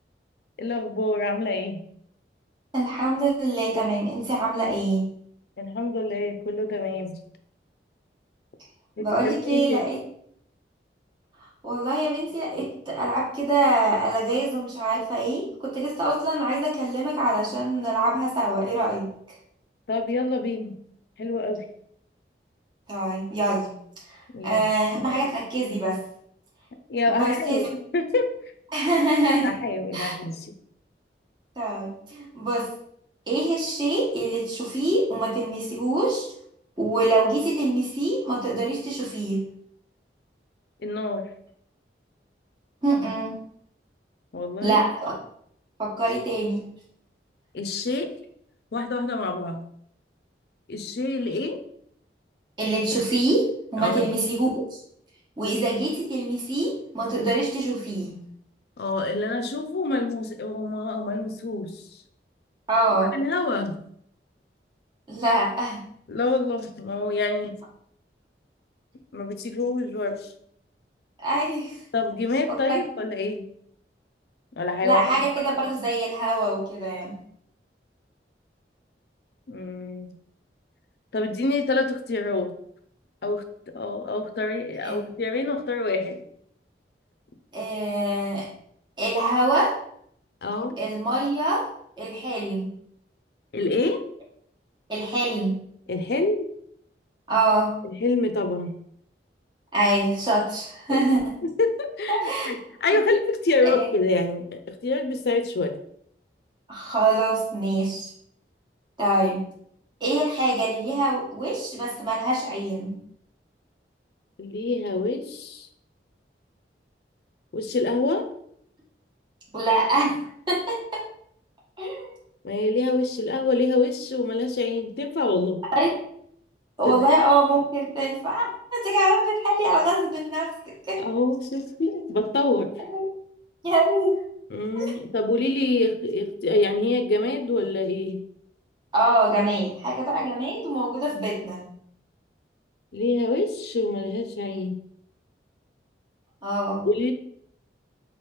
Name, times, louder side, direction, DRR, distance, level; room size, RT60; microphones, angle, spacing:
voice 1, 0.6-1.8 5.6-7.2 9.0-9.8 19.9-20.7 21.2-21.6 24.3-24.7 26.9-27.7 27.9-28.3 29.4-30.5 40.8-41.2 44.3-44.8 47.5-48.1 48.7-49.6 50.7-51.6 53.8-54.1 58.8-61.7 63.1-63.8 66.1-67.5 69.1-70.3 71.9-73.4 74.6-75.0 79.5-80.1 81.1-82.5 83.2-83.4 83.7-86.2 90.4-90.8 93.5-94.0 95.9-96.5 97.8-98.7 100.9-101.1 101.6-105.7 114.4-115.7 117.5-118.2 122.4-125.6 126.8-127.2 131.0-132.7 134.5-138.2 142.9-144.8 146.8-147.1, left 3 dB, 65° left, 8 dB, 0.5 m, -26 dB
voice 2, 2.7-5.1 9.0-10.0 11.6-19.1 22.9-23.7 24.4-26.0 27.1-27.7 28.7-29.5 29.9-30.1 31.6-32.7 33.3-36.3 36.8-39.4 42.8-43.4 44.6-45.1 45.8-46.6 52.6-54.8 55.4-58.1 62.7-63.1 65.1-65.8 71.2-71.7 72.5-72.8 74.8-77.2 84.8-85.1 87.5-88.5 89.0-89.8 90.8-91.7 92.0-92.7 94.9-95.5 97.3-97.7 99.7-101.3 102.1-102.5 102.8-103.0 103.7-103.8 106.7-108.1 109.0-109.4 110.0-113.0 119.5-120.2 120.5-121.0 121.8-122.1 125.7-125.9 126.8-130.5 130.9-131.0 132.9-133.1 133.6-134.2 134.8-134.9 138.9-141.6 146.4-146.9, right 2 dB, 25° right, -5 dB, 1.1 m, -24 dB
3.2 x 2.5 x 4.4 m, 0.68 s
head